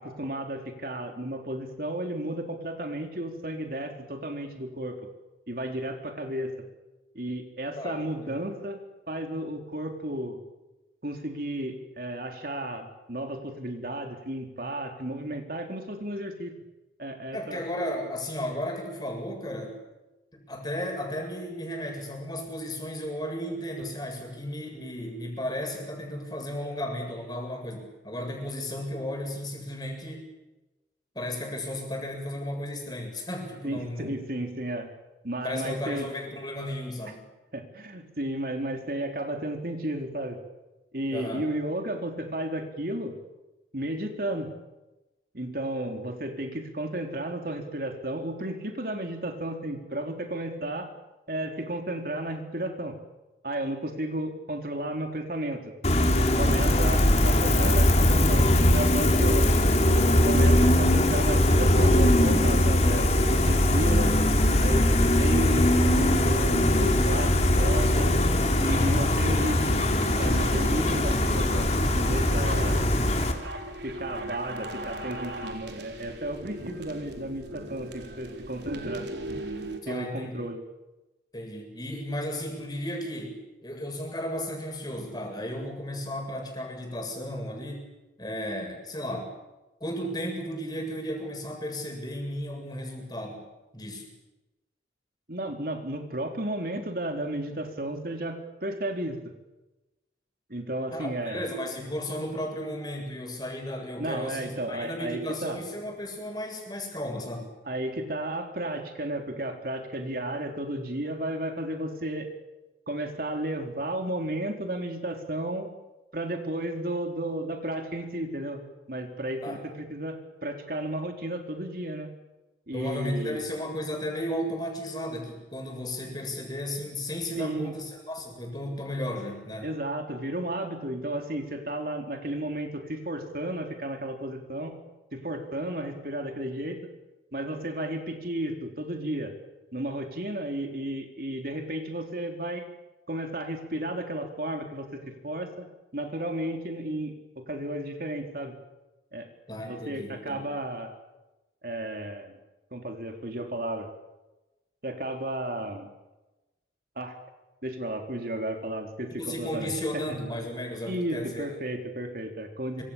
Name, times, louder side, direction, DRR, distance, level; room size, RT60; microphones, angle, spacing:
voice 1, 0.0-5.0 5.5-6.5 7.1-8.8 9.1-10.4 11.0-16.5 17.0-17.6 33.6-34.9 35.2-36.1 37.5-40.4 40.9-43.2 43.7-44.5 45.3-50.9 51.3-53.0 53.4-55.7 56.4-58.4 58.7-59.6 60.2-63.1 63.5-64.2 64.6-64.9 65.1-68.2 68.6-69.8 70.2-72.8 73.8-79.1 79.9-80.6 95.3-99.3 100.5-101.5 104.0-105.6 107.7-112.3 112.9-115.7 116.1-118.6 118.9-122.1 122.7-123.4 127.4-127.8 129.6-134.8 135.1-136.9 137.3-139.3 139.7-142.7 143.1-144.9 145.2-145.7 145.9-148.5 149.1-149.3 149.6-150.9 151.6-152.4 152.7-153.9 154.8-155.9 157.0-157.2 157.6-160.0 160.9-162.8, right 1 dB, 55° right, 4 dB, 4.0 m, -33 dB
voice 2, 7.8-8.3 17.3-19.8 20.3-30.3 31.1-34.1 35.4-37.2 41.1-41.4 68.7-69.0 79.8-80.5 81.3-87.9 88.2-89.4 89.8-93.4 93.7-94.1 100.9-107.5 119.4-119.6 122.7-129.7 149.5-150.5 159.1-161.5 162.8-162.9, left 1 dB, 25° left, 3 dB, 7.8 m, -34 dB
Gull seagull, 55.8-73.3, left 1 dB, 40° left, 3.6 m, -21 dB
sound 1, 69.3-79.8, right 1 dB, 80° right, 4.3 m, -38 dB
27.0 x 26.5 x 7.2 m, 1.0 s
head